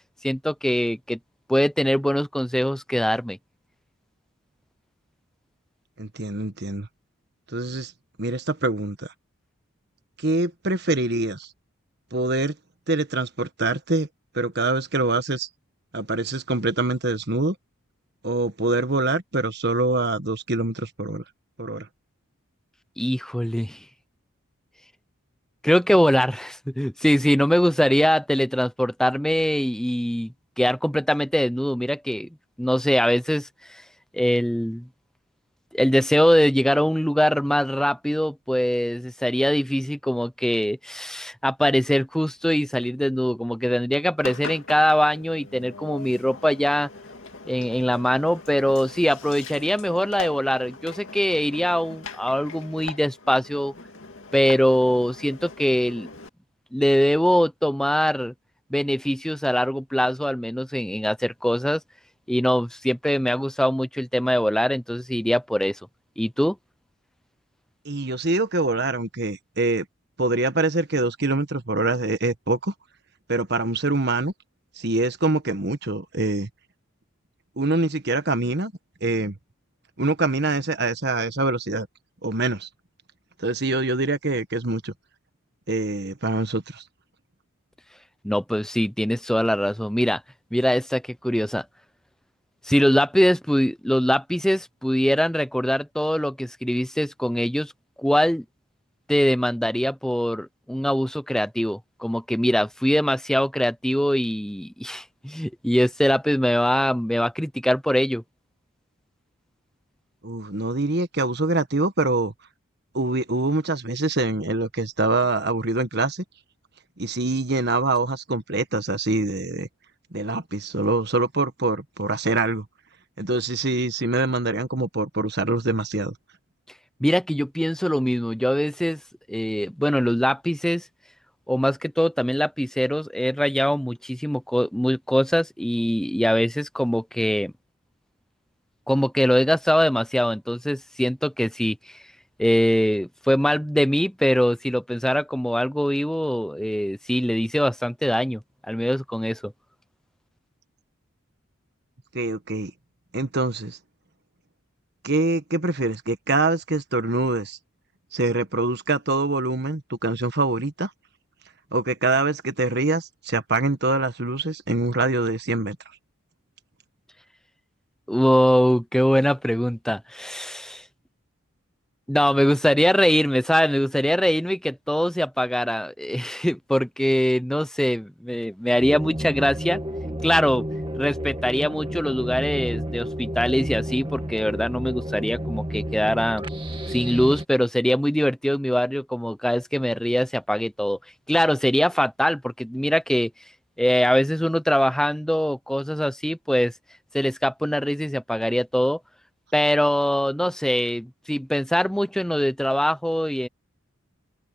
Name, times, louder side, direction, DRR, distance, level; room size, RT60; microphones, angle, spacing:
voice 1, 0.2-1.2 1.5-3.4 23.0-23.8 25.6-32.3 32.6-33.8 34.1-34.8 35.7-46.9 47.5-53.7 54.3-56.1 56.7-58.3 58.7-61.8 62.3-65.8 66.2-66.6 88.2-90.2 90.5-91.7 92.6-97.7 98.0-98.4 99.1-108.2 127.0-129.0 129.3-130.9 131.5-137.5 138.9-141.8 142.4-148.4 148.7-149.5 168.1-170.8 172.1-179.8 180.2-180.6 181.0-186.4 186.9-191.0 191.3-193.3 193.8-196.7 197.1-199.0 199.5-203.5, equal, 5° left, 0.7 m, -22 dB
voice 2, 6.0-6.9 7.5-7.9 8.2-9.1 10.2-11.5 12.1-12.5 12.9-14.1 14.3-15.5 15.9-17.5 18.2-21.2 21.6-21.9 67.8-69.8 70.2-72.7 73.3-74.3 74.8-76.5 77.6-78.7 79.0-79.3 80.0-81.9 82.2-82.7 83.4-84.9 85.7-86.8 110.2-112.3 112.9-116.2 117.0-119.7 120.1-122.7 123.2-126.1 152.1-152.7 153.1-153.8 155.0-157.6 158.1-160.9 161.7-165.8, right 2 dB, 50° right, 1.5 m, -24 dB
Engine, 44.2-56.3, left 4 dB, 65° left, 2.3 m, -40 dB
sound 1, 178.8-187.4, equal, 25° right, 1.7 m, -31 dB
open air
head